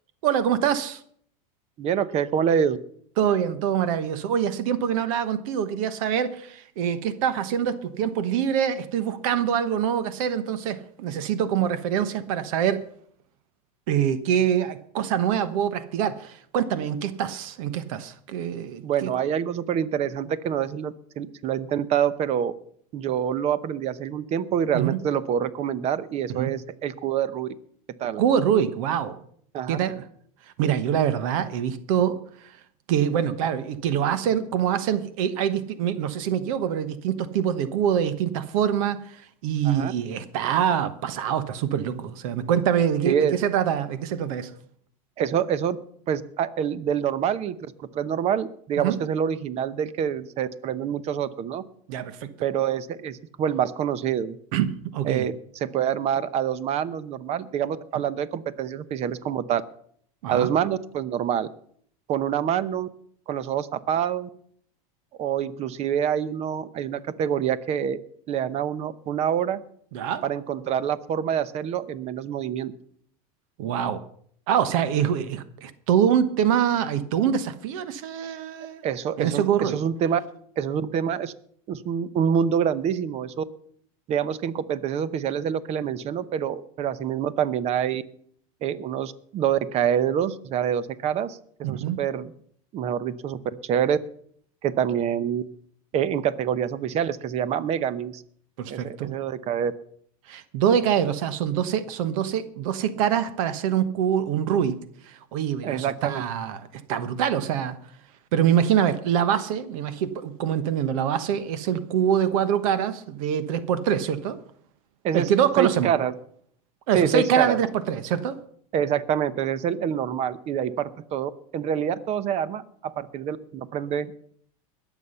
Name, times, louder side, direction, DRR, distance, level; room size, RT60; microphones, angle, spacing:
voice 1, 0.2-1.0 3.2-12.8 13.9-19.1 24.7-25.0 26.4-26.5 28.2-29.2 29.7-30.0 30.6-32.5 32.9-44.5 48.8-49.0 51.9-52.3 54.5-55.3 60.2-60.5 69.9-70.2 73.6-74.0 74.5-78.8 79.2-79.8 91.6-92.0 98.6-99.1 100.3-104.8 105.0-107.8 108.3-114.4 115.1-115.9 116.9-118.4, right 9 dB, 70° right, 13 dB, 1.2 m, -25 dB
voice 2, 1.8-2.8 18.8-22.5 22.9-27.5 28.0-28.2 29.5-29.8 39.6-39.9 43.1-43.4 45.2-45.8 46.1-51.6 52.4-54.4 55.0-55.3 55.6-59.6 60.3-61.5 62.1-62.9 63.3-64.3 65.2-68.0 68.3-69.6 70.2-72.7 78.8-80.2 80.6-81.3 81.7-83.4 84.1-88.0 88.6-92.3 92.7-94.0 94.6-95.4 95.9-98.2 98.7-99.7 105.6-106.2 115.0-115.3 115.6-116.1 116.9-117.6 118.7-124.1, right 8 dB, 35° right, 16 dB, 0.8 m, -26 dB
21.0 x 7.2 x 5.6 m, 0.62 s
supercardioid pair, 140°, 18 cm